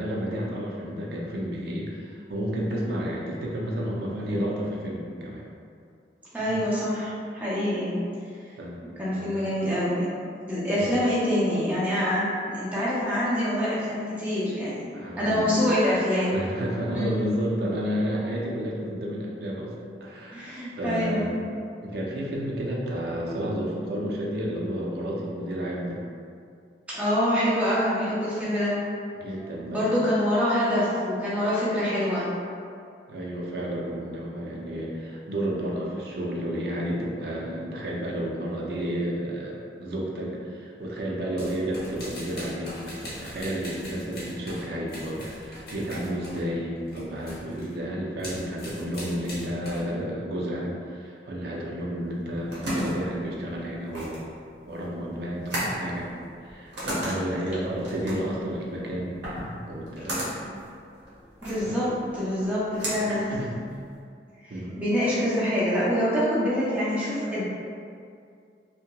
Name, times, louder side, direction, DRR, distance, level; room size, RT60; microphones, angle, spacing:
voice 1, 0.0-5.4 6.5-6.6 8.6-9.5 10.8-11.0 14.9-15.6 16.3-19.7 20.0-21.4 21.8-26.0 29.2-29.9 33.1-54.2 54.6-56.1 56.4-59.2 59.6-60.6 61.6-62.0 63.1-63.6 64.5-64.8, equal, 60° right, -3 dB, 0.4 m, -31 dB
voice 2, 6.3-8.0 9.0-10.1 10.5-14.9 15.2-16.4 16.9-17.1 20.3-21.3 26.9-28.8 29.7-32.3 61.4-63.3 64.4-67.4, equal, 10° right, -10 dB, 0.5 m, -25 dB
sound 1, 41.4-46.5 46.8-47.7 48.2-49.9, left 1 dB, 60° left, 0.8 m, -41 dB
sound 2, 52.1-64.0, equal, 85° right, 0.8 m, -35 dB
2.8 x 2.2 x 2.2 m, 2.3 s
head